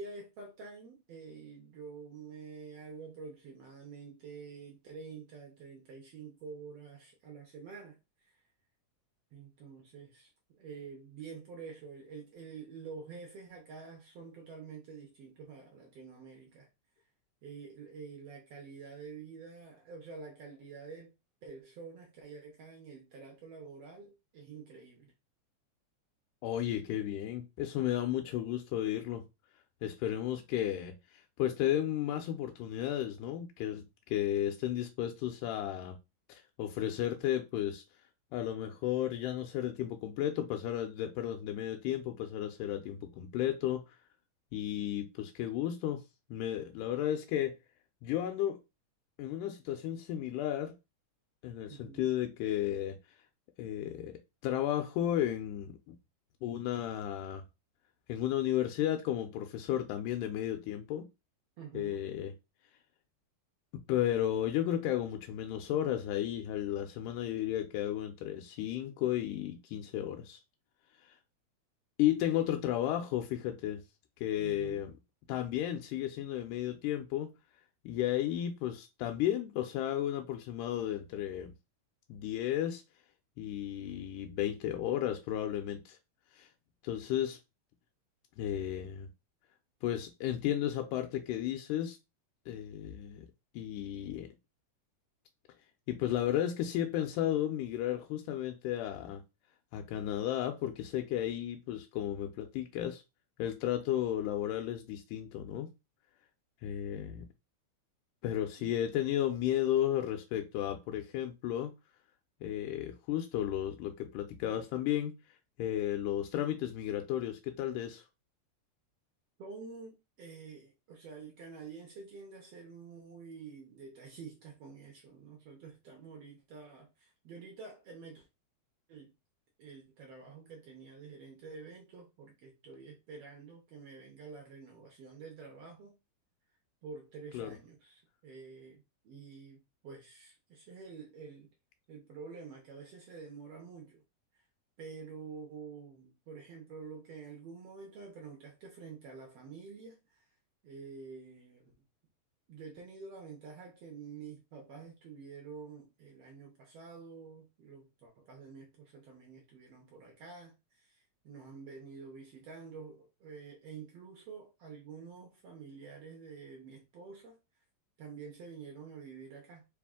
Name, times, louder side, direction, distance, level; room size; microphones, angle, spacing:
voice 1, 0.0-8.4 9.3-16.7 17.4-21.1 21.4-25.1 51.7-52.1 61.6-62.1 72.3-72.4 74.4-75.0 106.9-107.3 108.6-108.8 119.4-128.3 128.9-129.1 129.6-136.0 136.8-141.5 141.9-144.0 144.3-144.4 144.8-150.3 150.6-151.7 152.5-167.4 168.0-169.7, right 5 dB, 70° right, 1.6 m, -48 dB
voice 2, 26.4-29.2 29.8-36.0 36.3-37.8 38.3-44.0 44.5-46.0 46.3-47.6 48.0-48.6 49.2-50.7 51.4-53.0 53.6-54.1 54.4-56.0 56.4-57.4 58.1-61.1 61.7-62.3 63.9-70.4 71.0-71.2 72.0-73.8 74.2-74.9 75.3-77.3 77.9-81.5 82.1-82.8 83.4-86.0 86.3-86.5 86.8-87.4 88.4-89.1 89.8-92.0 92.5-93.3 93.5-94.3 95.9-99.2 99.7-103.0 103.4-105.7 106.6-107.3 108.2-111.7 112.4-115.2 115.6-118.0 137.3-137.6, left 11 dB, 90° left, 2.1 m, -33 dB
4.8 x 2.5 x 3.5 m
omnidirectional pair, 3.6 m